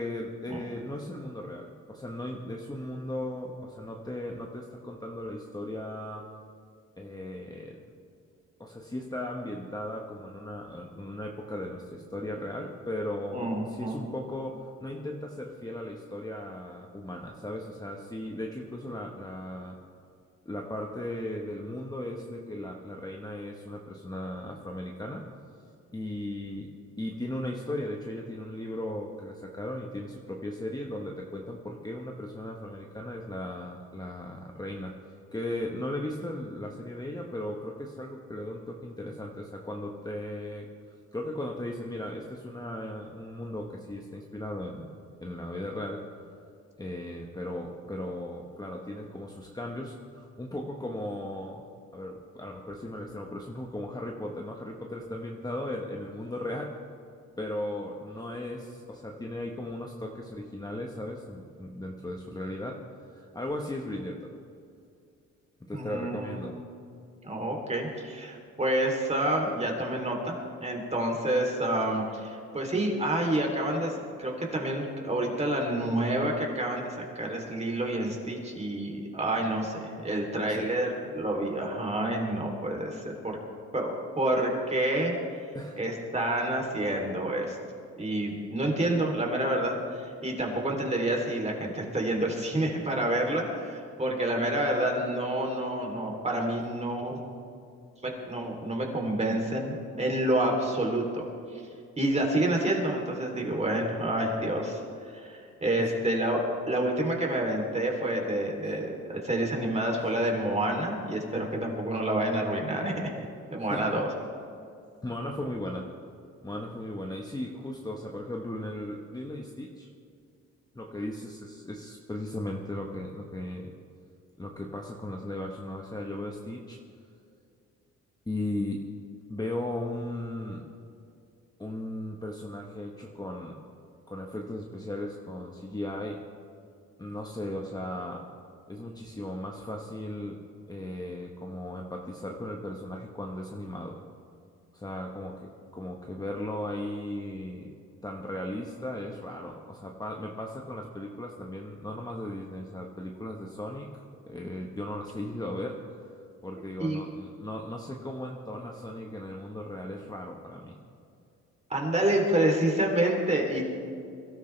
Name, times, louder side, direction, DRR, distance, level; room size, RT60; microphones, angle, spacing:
voice 1, 0.0-6.3 7.0-7.8 8.6-19.8 20.4-25.2 25.9-26.7 27.0-34.9 35.3-40.7 41.1-44.9 45.2-46.1 46.8-51.6 51.9-56.7 57.4-62.8 63.1-64.3 65.7-66.6 80.5-80.7 85.5-85.8 105.7-105.9 113.7-113.9 115.0-115.9 116.4-119.9 120.7-123.7 124.4-126.8 128.3-128.8 129.3-130.6 131.6-133.6 134.1-136.2 137.0-138.3 138.7-140.4 140.7-144.0 144.7-147.7 148.0-153.9 154.2-156.1 156.4-160.7, left 1 dB, 15° left, 0 dB, 1.3 m, -37 dB
voice 2, 13.3-14.0 65.7-66.5 67.2-70.3 70.6-83.4 83.7-85.1 85.8-87.6 88.0-97.3 98.0-101.2 101.5-101.6 102.0-104.8 105.1-114.1 156.8-157.0 161.7-163.7, right 1 dB, 20° right, 0 dB, 3.3 m, -28 dB
22.5 x 13.0 x 3.4 m, 2.4 s
cardioid pair, 90°, 30 cm